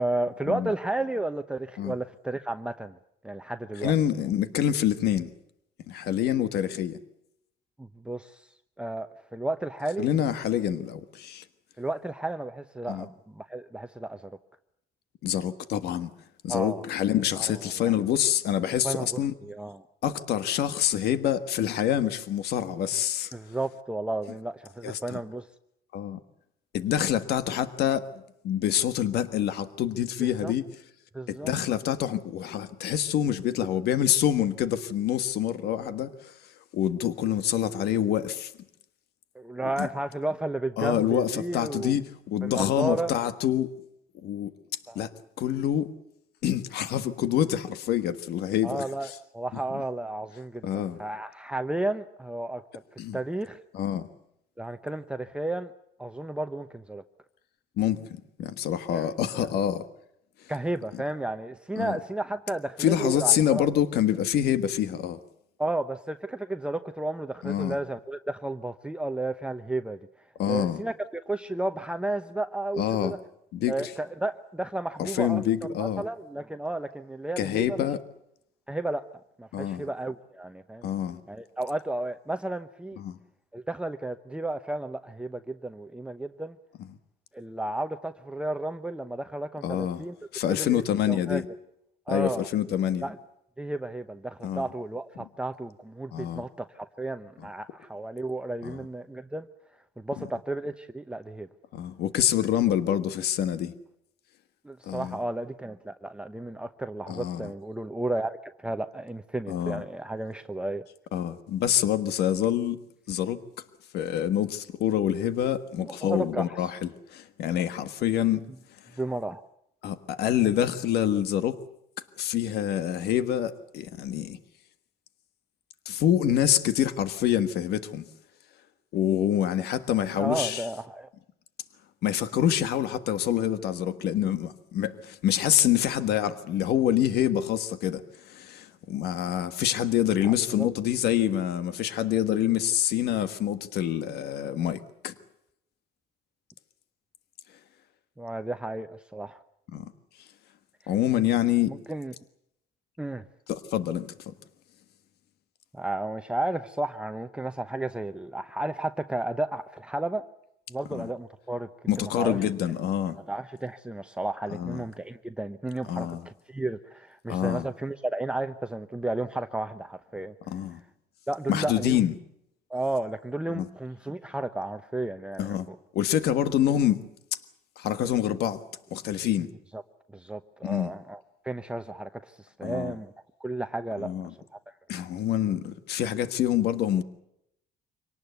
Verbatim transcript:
آه، في الوقت مم. الحالي ولا تاريخ اه ولا في التاريخ عامة يعني لحد خلينا دلوقتي؟ ن- نتكلم في الاتنين، يعني حاليا وتاريخيا. بص، آه، في الوقت الحالي خلينا حاليا الأول. في الوقت الحالي انا بحس لا اه بحس, بحس لا ازاروك. زاروك طبعا. زاروك اه حاليا بشخصية اه الفاينل بوس أنا بحسه فاينل أصلا بوس دي اه أكتر شخص هيبة في الحياة، مش في المصارعة بس. بالظبط والله العظيم، لا شخصية يا اسطى، الفاينل بوس اه الدخلة بتاعته حتى بصوت البرق اللي حطوه جديد فيها دي، بالظبط بالظبط. الدخلة بتاعته وح- تحسه مش بيطلع، هو بيعمل سومون كده في النص مرة واحدة، والضوء كله متسلط عليه وواقف. لو عارف عارف الوقفة اللي اه بالجنب الوقفة دي بتاعته دي والضخامة وبالنضارة. بتاعته و... لا كله حرف قدوتي حرفيا في الهيبة. اه لا صراحة اه لا عظيم جدا، اه فحاليا هو اكتر في التاريخ. اه لو هنتكلم تاريخيا اظن برضو ممكن زاروك. ممكن يعني بصراحة ك... اه ك... اه كهيبة فاهم يعني، سينا اه سينا حتى في دخلته لحظات يعني سينا سواء. برضو كان بيبقى فيه هيبة فيها اه اه بس الفكره فكره زاروك طول عمره دخلته اللي اه هي زي ما تقول الدخله البطيئه اللي هي فيها الهيبه دي. آه، سينا اه كان بيخش اللي هو بحماس بقى وكده. اه آه، بيجري، ك- ده دخله حرفيا محبوبه بيجري اكتر اه مثلا، لكن اه لكن اللي هي الهيبه مش كهيبة. هيبه، لا ما فيهاش اه هيبه قوي يعني فاهم. اه يعني اوقات واوقات مثلا في اه الدخله اللي كانت دي بقى فعلا لا هيبه جدا وقيمه جدا. العوده بتاعته في الريال رامبل لما دخل رقم اه ثلاثين ضد في تريبل اتش لو ألفين وتمانية دي. فاكر. ايوه في اه ألفين وتمانية. لا دي هبه هبه الدخله اه بتاعته والوقفه بتاعته والجمهور اه بيتنطط حرفيا مع- حواليه وقريبين اه منه جدا. والباصه بتاعت تريبل اتش دي لا دي هبه. اه وكسب الرامبل برضه في السنة دي. الصراحه اه اه لا دي كانت لا لا لا دي من اكتر اللحظات زي اه ما بيقولوا الاولى يعني كانت فيها لا انفينيت اه يعني حاجه مش طبيعيه. اه بس برضه سيظل زاروك في نقطة الأورا والهبة متفوق زاروك احسن بمراحل، يعني حرفيا بمراحل. أقل دخلة لزاروك فيها هيبة، يعني تفوق ناس كتير حرفيا في هيبتهم، ويعني حتى ما اه ده يحاولوش، ما يفكروش يحاولوا حتى يوصلوا الهيبة بتاع زاروك، لأن م- م- مش حاسس إن في حد هيعرف اللي هو ليه هيبة خاصة كده، وما فيش حد يقدر آه، يلمس في النقطة بالظبط. دي زي ما ما فيش حد يقدر يلمس سينا في نقطة المايك. آه، دي حقيقه الصراحه. عموما يعني. ممكن. مم. اتفضل انت اتفضل. آه، مش عارف الصراحة يعني ممكن مثلا حاجة زي ال- عارف حتى كأداء في الحلبة برضه الأداء متقارب جدا، ما متقارب تعرفش جدا تحسم اه ما تعرفش تحسم الصراحة. الاتنين ممتعين جدا، الاتنين ليهم حركات اه كتير. مش زي مثلا اه في مصارعين عارف انت زي ما تقول بيبقى ليهم حركة واحدة حرفيا. اه لا دول لا ليهم. محدودين. اه لكن دول ليهم خمسمية حركة حرفيا يعني. اه والفكرة برضو انهم حركاتهم غير بعض مختلفين. بالظبط بالظبط اه فينيشرز وحركات اه استسلام وكل حاجة لا اه صراحة. جميلة. عموما في حاجات فيهم برضه هم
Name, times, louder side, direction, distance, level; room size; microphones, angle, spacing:
voice 1, 0.0-3.0 3.2-3.9 7.8-8.5 8.8-10.1 11.8-14.3 16.5-16.8 17.4-17.9 18.8-19.8 23.3-25.5 30.2-30.5 31.1-31.5 39.3-42.0 42.4-43.1 44.9-45.1 48.6-52.6 53.1-53.6 54.6-55.7 56.0-57.0 58.9-59.1 60.5-63.7 65.6-70.0 70.4-73.2 73.7-75.4 75.8-77.9 78.7-79.0 79.4-80.9 81.3-83.0 83.5-86.6 87.3-90.1 90.5-91.4 92.1-92.5 93.0-93.2 93.6-99.5 100.0-101.5 104.6-108.3 108.6-110.8 115.8-116.7 119.0-119.4 130.1-131.1 140.3-140.7 148.2-149.4 151.7-152.1 153.0-153.2 155.7-160.2 160.7-161.7 162.0-162.4 163.3-170.3 171.3-172.0 172.7-175.8 179.7-179.8 180.1-183.1 183.4-184.1 184.5-184.6, right 2 dB, 5° right, 0.9 m, -33 dB
voice 2, 3.8-5.3 5.9-7.0 10.0-11.4 12.9-13.0 15.2-16.1 16.4-19.3 20.0-23.3 24.8-25.2 25.9-26.2 26.7-28.1 28.4-30.6 31.3-36.3 36.7-38.5 39.6-39.9 40.8-43.7 44.2-44.5 44.9-45.1 45.4-45.9 46.4-49.1 50.6-51.0 53.0-53.2 53.7-54.1 57.8-59.9 60.9-61.0 61.8-61.9 62.8-65.2 67.4-67.8 70.4-70.8 72.8-73.1 73.5-73.9 75.0-76.0 77.4-78.0 79.5-79.9 80.8-81.2 83.0-83.2 89.6-90.0 90.3-91.5 92.1-93.1 94.4-94.6 96.1-96.4 98.6-98.8 101.7-103.7 104.9-105.2 107.1-107.5 109.5-109.8 111.1-112.8 113.1-113.4 113.9-118.5 119.8-121.6 122.2-124.4 125.8-128.0 128.9-130.7 132.0-145.1 149.7-149.9 150.9-151.8 153.5-154.3 160.9-161.0 161.9-163.2 164.5-164.8 165.9-166.2 167.3-167.6 170.5-170.8 171.5-172.1 173.5-173.7 175.4-175.7 175.9-177.1 177.8-178.6 178.9-179.5 180.6-180.9 182.6-183.0 184.0-184.3 184.9-187.0, left 11 dB, 75° left, 1.6 m, -26 dB
25.5 x 18.5 x 8.1 m
cardioid pair, 110°, 17 cm